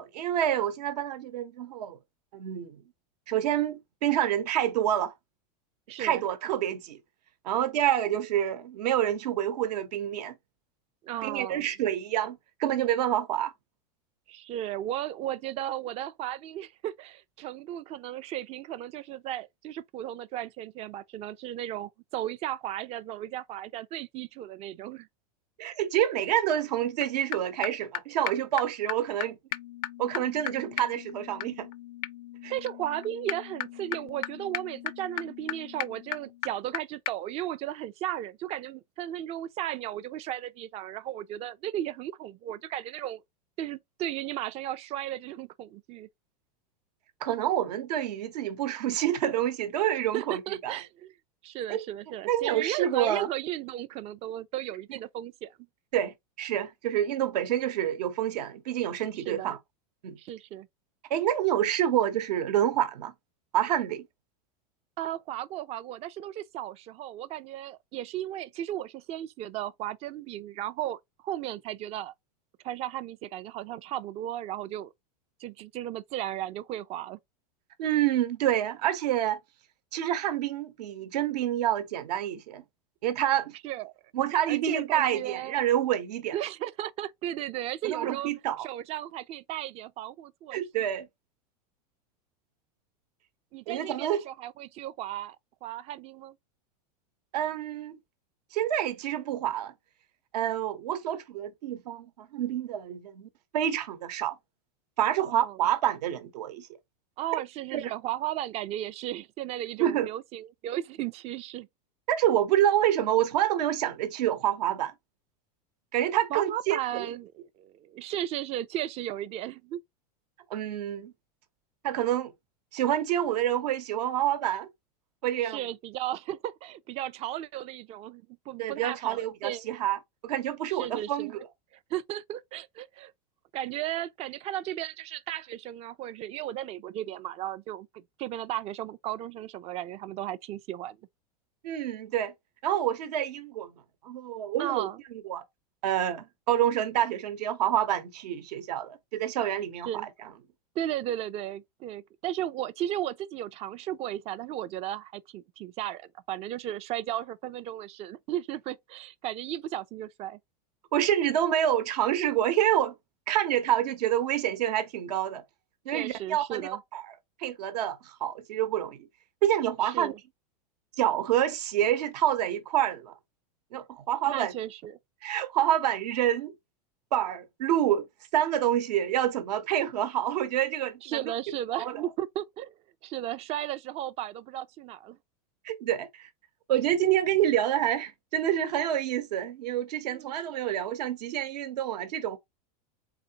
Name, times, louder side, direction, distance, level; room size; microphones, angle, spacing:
voice 1, 0.0-2.0 2.3-2.8 3.3-5.1 6.0-7.0 7.4-10.3 11.2-13.5 25.6-29.4 30.0-31.7 32.4-32.5 47.2-50.8 51.7-51.8 52.2-53.3 55.9-59.6 60.0-60.2 61.1-63.1 63.5-64.1 77.8-79.4 79.9-82.6 83.0-83.5 84.1-86.4 87.8-88.7 90.5-91.1 93.7-94.2 97.3-98.0 98.5-99.7 100.3-104.4 105.0-106.7 107.7-107.8 109.8-110.1 112.1-114.9 115.9-117.1 120.5-121.1 121.8-122.3 122.7-124.7 125.2-125.6 128.6-131.3 141.6-142.3 142.6-143.7 144.0-144.9 145.2-145.4 145.8-149.9 160.9-162.9 163.3-165.4 165.8-166.6 166.9-167.1 167.4-169.1 169.4-170.1 171.0-173.1 173.7-174.5 175.2-176.5 177.1-178.1 178.3-181.2 181.7-181.9 185.6-186.3 186.7-192.4, right 11 dB, 80° right, 0.9 m, -27 dB
voice 2, 5.9-6.2 11.0-11.7 14.3-25.1 32.5-43.2 43.6-46.1 50.1-51.1 51.4-55.6 59.2-59.5 60.2-60.7 65.0-71.0 71.2-72.1 72.6-74.9 75.4-77.2 83.6-83.9 84.5-85.6 86.3-88.3 88.6-90.9 93.5-96.4 105.2-105.6 107.2-111.7 116.3-119.8 125.4-129.7 130.7-131.4 131.9-133.1 133.5-141.0 144.6-145.0 149.9-150.1 150.8-160.4 165.9-166.8 169.8-170.2 174.3-175.0 181.0-182.7 183.0-185.2 190.1-190.7, right 13 dB, 30° right, 0.3 m, -35 dB
sound 1, 27.0-27.1 27.3-27.4 27.6-27.7 27.9-28.0 28.3-28.4 28.6-28.7 28.9-29.0 29.2-29.3 29.5-36.8 37.1-37.2, left 15 dB, 60° left, 0.4 m, -37 dB
3.9 x 3.7 x 2.8 m
supercardioid pair, 140°, 21 cm